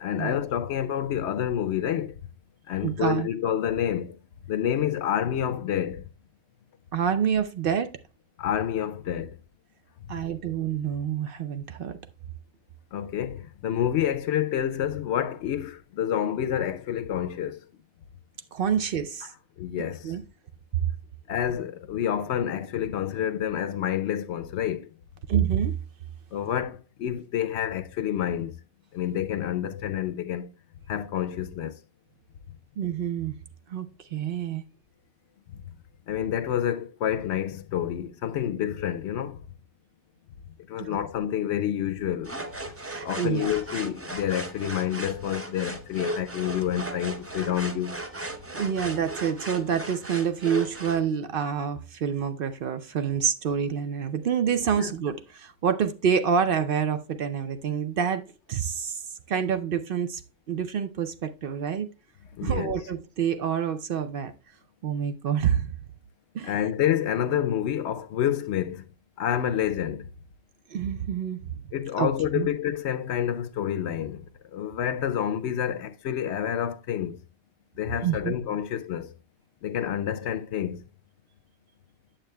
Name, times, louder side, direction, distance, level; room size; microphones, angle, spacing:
voice 1, 0.0-2.2 2.7-4.2 4.5-6.1 8.4-9.4 12.9-17.6 19.6-20.1 21.3-24.9 26.3-28.5 28.9-30.5 30.9-31.8 35.5-35.6 36.1-39.4 40.7-42.4 43.0-48.0 54.8-54.9 62.3-62.8 66.4-68.9 69.2-70.1 71.7-74.2 74.5-77.2 77.8-79.1 79.6-80.8, left 10 dB, 75° left, 0.9 m, -28 dB
voice 2, 2.8-3.3 6.9-7.9 10.1-11.9 18.5-19.3 20.0-20.2 25.3-25.7 32.8-33.3 33.7-34.6 40.8-41.0 42.8-43.5 48.5-59.0 59.3-60.2 60.5-61.9 62.4-64.3 64.8-65.7 66.3-66.5 70.7-71.4 72.0-72.1 72.3-72.5 78.0-78.4, right 8 dB, 60° right, 0.7 m, -27 dB
sound 1, 42.2-51.0, right 2 dB, 20° right, 0.4 m, -36 dB
8.9 x 7.2 x 2.2 m
omnidirectional pair, 1.2 m